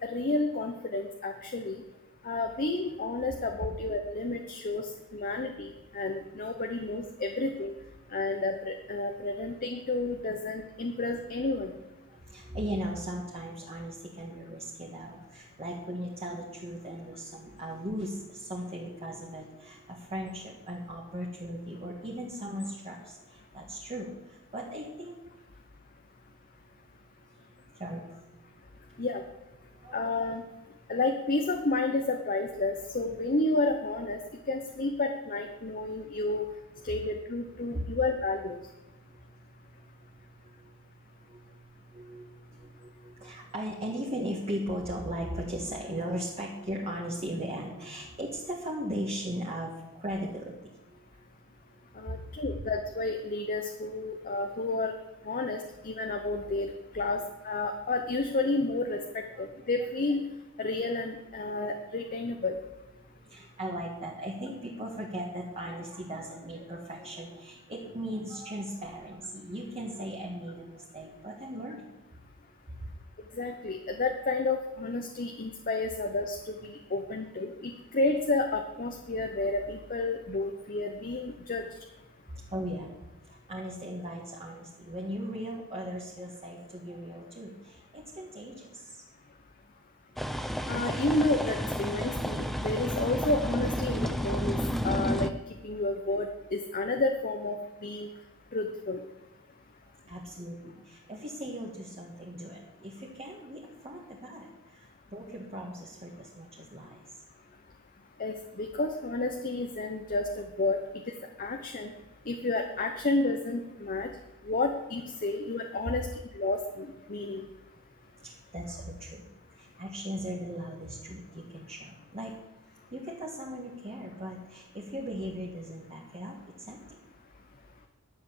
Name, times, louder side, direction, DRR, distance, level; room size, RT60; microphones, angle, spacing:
voice 1, 0.0-1.8 2.2-4.9 5.1-7.7 8.1-11.8 29.0-29.2 29.9-30.4 30.9-34.2 34.5-36.5 36.8-38.6 52.0-54.9 55.3-60.2 60.6-62.6 73.4-81.7 90.7-94.6 94.8-95.3 95.6-97.6 97.8-98.1 98.5-99.0 108.2-110.8 111.4-111.9 112.3-114.1 114.4-116.1 116.3-117.4, left 2 dB, 40° left, 4 dB, 0.9 m, -31 dB
voice 2, 12.1-25.1 27.2-29.1 29.6-30.1 35.7-35.9 36.8-37.0 37.6-38.0 38.9-50.5 50.9-51.2 51.7-52.6 57.1-57.2 59.3-59.6 63.0-71.9 72.7-72.9 82.3-83.0 83.2-89.0 90.6-90.7 99.8-107.2 118.2-119.2 119.5-122.3 122.9-127.0, equal, 30° right, -2 dB, 1.7 m, -38 dB
sound 1, 90.2-95.3, equal, ahead, 0.6 m, -31 dB
11.5 x 7.6 x 7.4 m, 1.0 s
head